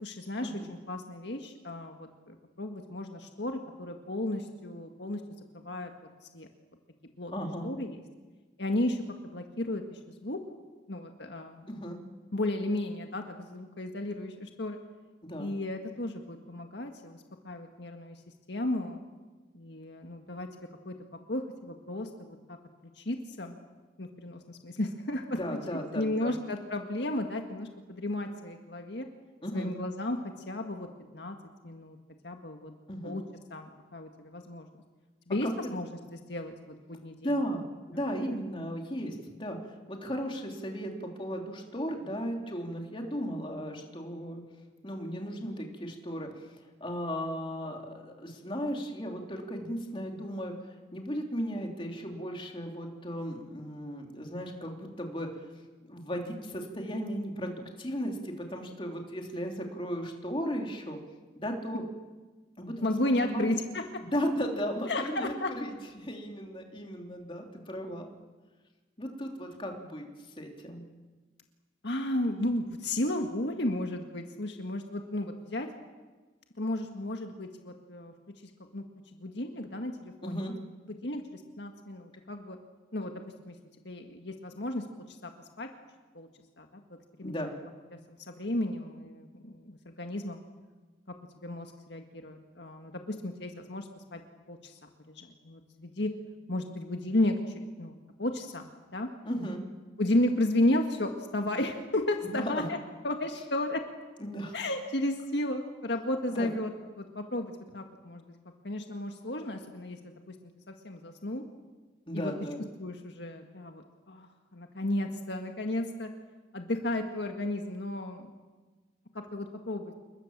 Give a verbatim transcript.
Слушай, знаешь, очень классная вещь. А, вот э, попробовать можно шторы, которые полностью полностью закрывают вот свет. Вот такие плотные Ага. шторы есть. И они еще как-то блокируют еще звук. Ну вот, а, Мгм. более или менее, да, так звукоизолирующие шторы. И Да. это тоже будет помогать, э, успокаивать нервную систему и, ну, давать тебе какой-то покой, хотя бы просто вот так отключиться, ну, в переносном смысле, Да да отключиться да да. немножко от проблемы, дать немножко подремать своей голове, своим Мгм. глазам хотя бы вот пятнадцать минут, хотя бы вот Мгм. полчаса, какая у тебя возможность. У тебя А есть как ты возможность это сделать вот в будний день? Да, да, именно, есть, да. Вот хороший совет по поводу штор, да, тёмных. Я думала, что, ну, мне нужны такие шторы. А, знаешь, я вот только единственное думаю, не будет меня это ещё больше вот, м, знаешь, как будто бы вводить в состояние непродуктивности, потому что вот если я закрою шторы ещё, да, то буду Могу и не открыть. воспринимать да-да-да, могу и не открыть. Именно именно, да, ты права. Вот тут вот как быть с этим? А, ну, вот сила воли, может быть. Слушай, может, вот, ну, вот взять, ты можешь, может быть, вот, э, включить, как, ну, включить будильник, да, на телефоне, и Мгм. будильник через пятнадцать минут. И как бы, ну вот, допустим, если у тебя е есть возможность полчаса поспать, чуть полчаса, да, поэкспериментируй Да. как у тя со временем и, м, с организмом, как у тебя мозг среагирует. А, ну, допустим, у тя есть возможность поспать полчаса, полежать. Ну вот заведи, может быть, будильник чуть, ну, на полчаса, да. Мгм. Будильник прозвенел, всё, вставай, вставай, Да. открывай шторы. Да. Через силу, работа Да. зовёт. Вот попробовать вот так вот, может быть, как. Конечно, может, сложно, особенно если, допустим, ты совсем заснул, и вот ты Да-да. чувствуешь уже, да, вот: "Ах, наконец-то, наконец-то отдыхает твой организм". Но как-то вот попробовать.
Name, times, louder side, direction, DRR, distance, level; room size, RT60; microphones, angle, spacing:
voice 1, 0.0-5.2 5.5-5.9 6.3-6.5 7.2-7.3 7.6-8.0 8.6-9.0 9.3-10.4 10.9-11.7 12.3-14.8 15.4-17.2 17.4-18.2 18.5-19.0 19.5-20.5 20.9-21.0 21.3-22.6 23.0-23.6 24.0-25.4 25.9-29.1 29.5-30.9 31.1-31.4 31.6-32.0 32.2-32.7 33.0-33.2 33.5-34.7 35.3-35.9 36.1-37.3 62.8-63.8 64.9-65.5 71.8-75.7 76.6-78.1 78.4-78.8 79.1-80.4 80.9-82.6 82.9-83.1 83.4-83.6 83.9-85.3 85.6-85.7 86.1-86.3 86.6-87.3 88.1-90.4 91.4-94.2 94.5-96.1 96.5-99.1 100.0-102.8 103.0-103.8 104.5-106.7 107.0-108.4 108.6-110.3 110.7-111.4 112.1-112.3 112.8-116.1 116.5-118.3 119.1-119.9, left 1 dB, 65° left, 4 dB, 1.8 m, -33 dB
voice 2, 7.3-7.7 11.7-12.0 15.2-15.5 25.3-26.3 29.4-29.7 32.9-33.2 35.4-35.5 37.1-39.6 39.9-44.4 44.8-46.5 46.8-50.5 50.9-55.3 55.8-61.0 61.4-61.8 62.6-63.5 64.0-68.1 69.0-70.1 70.4-70.8 80.2-80.5 87.2-87.5 99.2-99.6 102.3-102.7 104.2-104.5 106.3-106.5 112.1-112.6, equal, 30° left, 2 dB, 3.2 m, -35 dB
28.0 x 21.5 x 7.4 m, 1.3 s
head